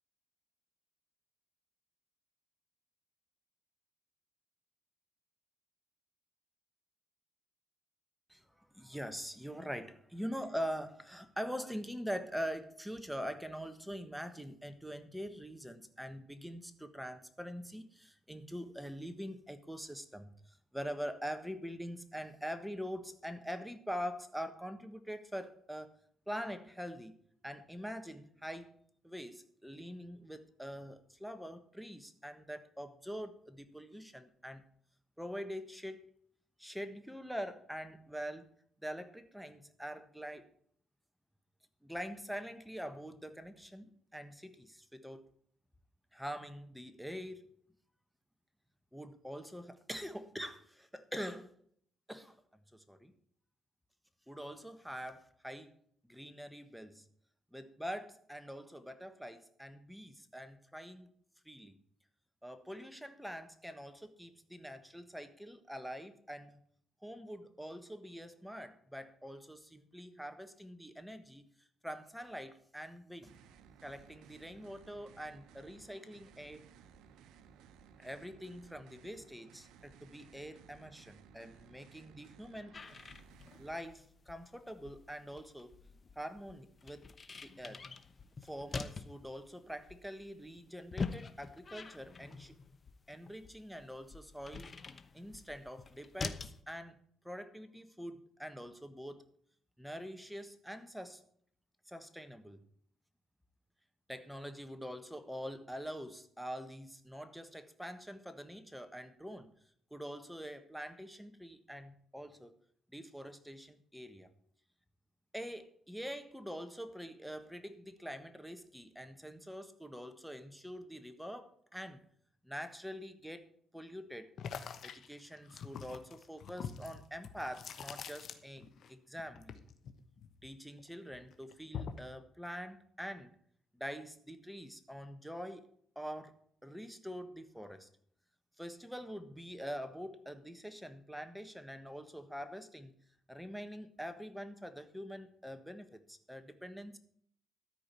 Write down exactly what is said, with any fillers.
Yes, you're right. You know, uh, I was thinking that uh, future I can also imagine uh, to entire reasons and begins to transparency into a living ecosystem wherever every buildings and every roads and every parks are contributed for a planet healthy and imagine highways leaning with uh, flower trees and that absorb the pollution and provided shade scheduler and well the electric trains are glide, glide silently about the connection and cities without harming the air would also ha- I'm so sorry would also have high greenery belts with birds and also butterflies and bees and flying freely. Uh, pollution plants can also keep the natural cycle alive and home would also be a smart but also simply harvesting the energy from sunlight and wind, collecting the rainwater and recycling it everything from the wastage uh, to be air immersion and making the human life comfortable and also harmony with the earth. Farmers would also practically regenerated agriculture and sh- enriching and also soil instead of depends and productivity food and also both nourishes and sus- sustainable. Technology would also all allows all these not just expansion for the nature and drone could also a plantation tree and also deforestation area. A AI could also pre- uh, predict the climate risky and sensors could also ensure the river and naturally get polluted. Education would also focus on empaths, not just a exam teaching children to feel a plant and dice the trees on joy or restore the forest. Festival would be uh, about uh, the session, plantation, and also harvesting, remaining everyone for the human uh, benefits, uh, dependence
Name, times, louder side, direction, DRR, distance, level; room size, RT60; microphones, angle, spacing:
voice 1, 8.3-26.0 26.3-27.2 27.4-28.8 29.0-34.6 35.2-36.1 36.6-38.5 38.8-40.5 41.8-45.3 46.1-47.5 48.9-51.5 52.1-52.4 52.7-53.1 54.3-55.8 56.1-57.1 57.5-61.1 61.4-61.8 62.4-66.6 67.0-71.4 71.8-73.3 73.8-76.7 78.0-82.8 83.6-85.7 86.1-87.1 87.3-87.8 88.4-92.6 93.1-94.7 95.1-99.3 99.8-101.2 101.9-102.6 104.1-109.5 109.9-112.5 112.9-114.3 115.3-122.0 122.4-124.3 124.8-129.6 130.4-133.3 133.7-135.7 135.9-136.4 136.6-137.9 138.6-142.9 143.3-147.0, equal, ahead, 9 dB, 1.4 m, -44 dB
sound 1, 73.3-83.7, right 7 dB, 90° right, 0.8 m, -60 dB
sound 2, 82.7-96.6, left 4 dB, 35° left, 1.0 m, -46 dB
sound 3, 124.4-128.9 129.1-130.8 131.1-132.1, left 7 dB, 65° left, 1.2 m, -45 dB
13.5 x 5.1 x 8.8 m, 0.62 s
cardioid pair, 90°, 0 cm